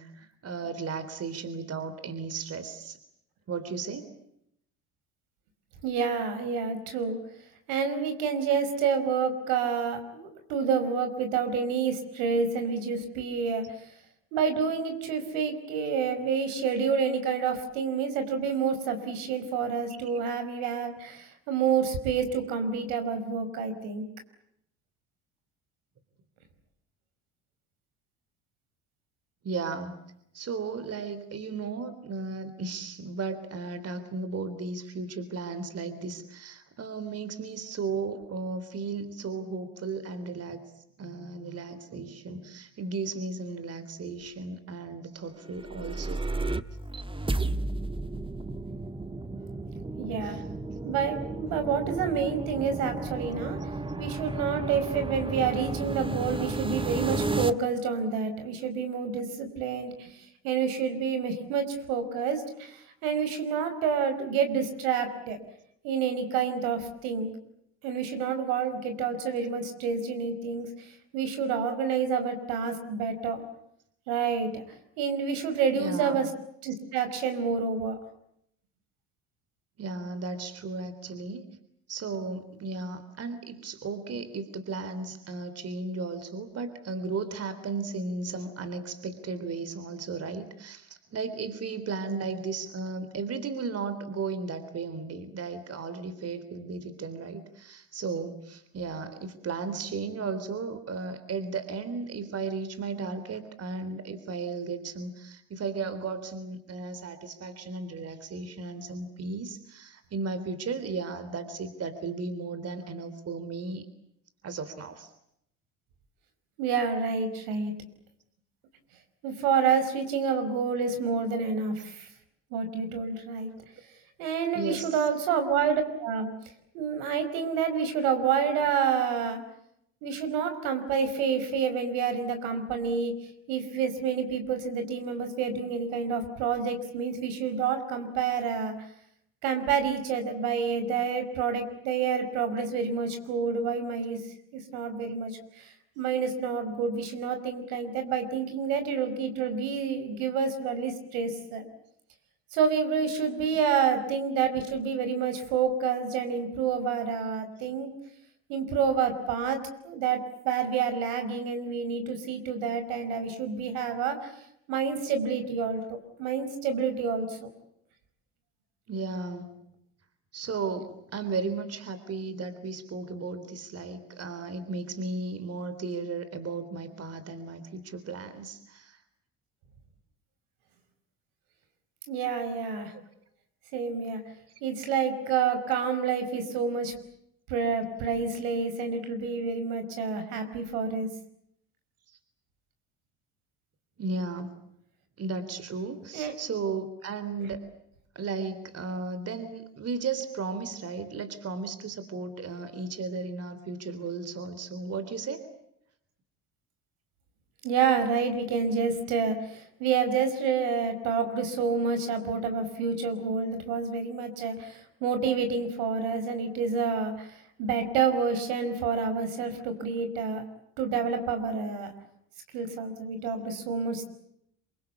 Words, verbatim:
uh, relaxation without any stress. What you say? Yeah, yeah, true. And we can just uh, work uh, to the work without any stress, and we just be uh, by doing it if we, uh, we schedule any kind of thing means that will be more sufficient for us to have we have more space to complete our work, I think. Yeah. So, like, you know, uh, but uh, talking about these future plans like this uh, makes me so uh, feel so hopeful and relax, uh, relaxation. It gives me some relaxation and thoughtful also. Yeah, but, but what is the main thing is actually na we should not if when we are reaching the goal we should be very much focused on that. We should be more disciplined and we should be very much focused and we should not uh, get distracted in any kind of thing. And we should not all get also very much stressed in any things. We should organize our task better, right? And we should reduce Yeah. our distraction moreover. Yeah, that's true actually. So, yeah, and it's okay if the plans uh, change also, but uh, growth happens in some unexpected ways also, right? Like if we plan like this, um, everything will not go in that way only. Like already fate will be written, right? So, yeah, if plans change also, uh, at the end, if I reach my target and if I'll get some, if I get, got some uh, satisfaction and relaxation and some peace in my future, yeah, that's it. That will be more than enough for me as of now. Yeah, right, right. For us, reaching our goal is more than enough. What you told, right? And we should Yes. also avoid. Uh, mm, I think that we should avoid. Uh, we should not compare if, we- if we- when we are in the company. If there's many people in the team members, we are doing any kind of projects. Means we should not compare. Uh, compare each other by their product, their progress very much good. Why mine is is not very much mine is not good. We should not think like that. By thinking that it will it will give, give us very stress. So we will should be uh, think that we should be very much focused and improve our uh, thing, improve our path that where we are lagging, and we need to see to that, and uh, we should be have a mind stability also, mind stability also. Yeah. So I'm very much happy that we spoke about this. Like, uh, it makes me more clearer about my path and my future plans. Yeah, yeah. Same, yeah. It's like uh, calm life is so much pr- priceless and it will be very much uh, happy for us. Yeah, that's true. Eh, So, and like, uh, then we just promise, right? Let's promise to support uh, each other in our future goals also. What you say? yeah, right. We can just, uh, we have just uh, talked so much about our future goal. That was very much uh, motivating for us, and it is a better version for ourselves to create, uh, to develop our uh, skills also. We talked so much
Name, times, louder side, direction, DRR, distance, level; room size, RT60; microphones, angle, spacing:
voice 1, 0.0-3.0 3.5-4.1 29.4-30.0 30.3-40.6 41.0-46.2 50.2-50.4 75.7-76.2 79.8-81.4 81.9-113.9 114.4-115.1 124.5-125.0 168.9-169.5 170.3-179.0 194.0-194.5 195.2-197.6 198.2-205.5, right 4 dB, 40° right, 11 dB, 3.6 m, -35 dB
voice 2, 5.8-7.2 7.7-13.6 14.3-24.0 50.0-50.4 50.8-53.6 54.0-60.2 60.4-65.4 65.8-67.3 67.8-73.4 74.1-74.6 75.0-76.3 76.6-78.0 116.6-117.7 119.2-122.1 122.5-123.5 124.2-126.3 126.7-129.4 130.0-133.1 133.5-138.7 139.4-144.2 144.5-145.7 146.0-151.6 152.5-157.9 158.5-159.6 159.8-160.2 160.4-164.3 164.7-167.5 182.1-182.9 183.7-184.2 184.6-186.9 187.5-191.1 196.1-196.3 207.6-217.3 217.6-220.4 220.8-221.9 222.5-224.1, right 6 dB, 80° right, 8 dB, 5.4 m, -28 dB
sound 1, 45.5-57.5, right 2 dB, 15° right, 1.5 m, -33 dB
27.5 x 23.5 x 8.3 m, 0.75 s
supercardioid pair, 75°, 36 cm